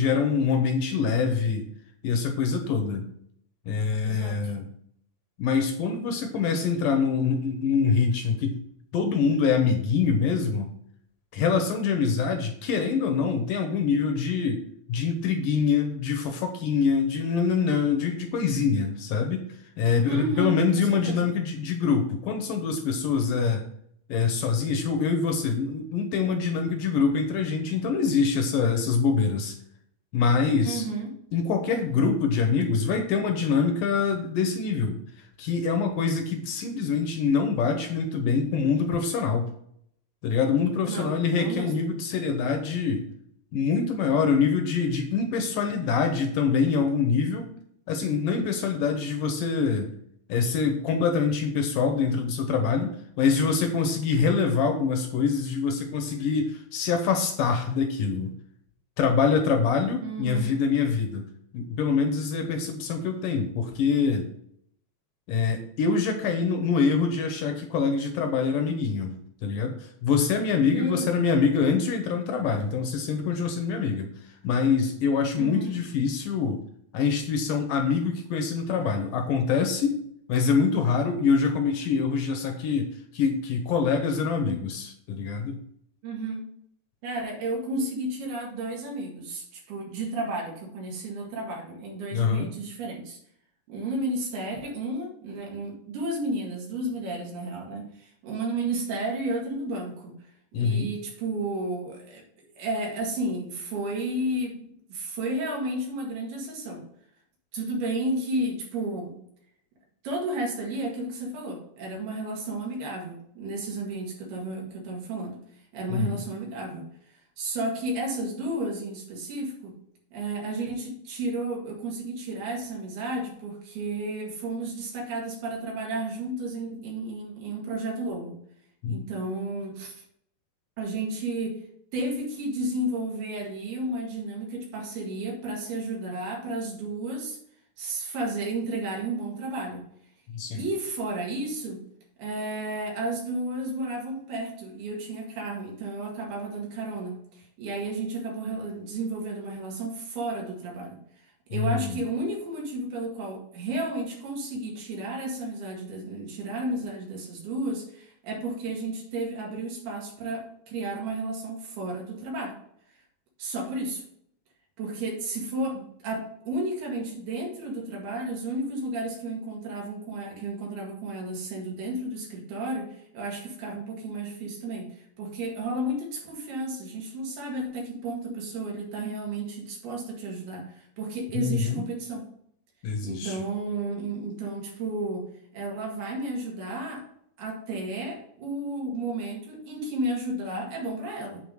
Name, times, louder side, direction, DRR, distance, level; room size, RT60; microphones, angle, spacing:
voice 1, 0.0-1.7 2.0-3.1 3.7-4.7 5.4-8.6 8.9-10.7 11.3-14.6 14.9-19.4 19.8-23.6 24.1-29.5 30.1-30.9 31.3-35.0 35.4-39.5 40.2-43.0 43.5-47.5 47.9-49.9 50.3-58.3 59.0-61.2 61.5-64.3 65.3-69.1 69.4-74.1 74.4-76.6 76.9-80.0 80.3-85.6 92.1-92.5 100.5-100.9 115.9-116.1 128.8-128.9 140.3-140.7 151.5-152.0 181.3-181.9 182.8-183.4, left 5 dB, 75° left, 6 dB, 2.2 m, -25 dB
voice 2, 4.0-4.5 20.0-21.3 30.6-31.1 40.8-41.7 60.0-60.5 70.7-71.1 75.3-75.8 86.0-86.4 87.0-93.2 93.7-100.1 100.5-102.2 102.6-106.8 107.5-109.2 110.0-115.4 115.7-116.9 117.4-119.7 120.1-128.4 128.9-130.0 130.8-131.6 131.9-137.4 137.8-139.8 140.5-141.8 142.2-151.0 151.5-162.6 163.4-164.0 164.8-180.6 181.0-182.2 183.0-185.3 185.5-187.0 187.4-191.4, right 2 dB, 85° right, -1 dB, 4.0 m, -32 dB
8.5 x 3.9 x 6.5 m, 0.69 s
omnidirectional pair, 4.4 m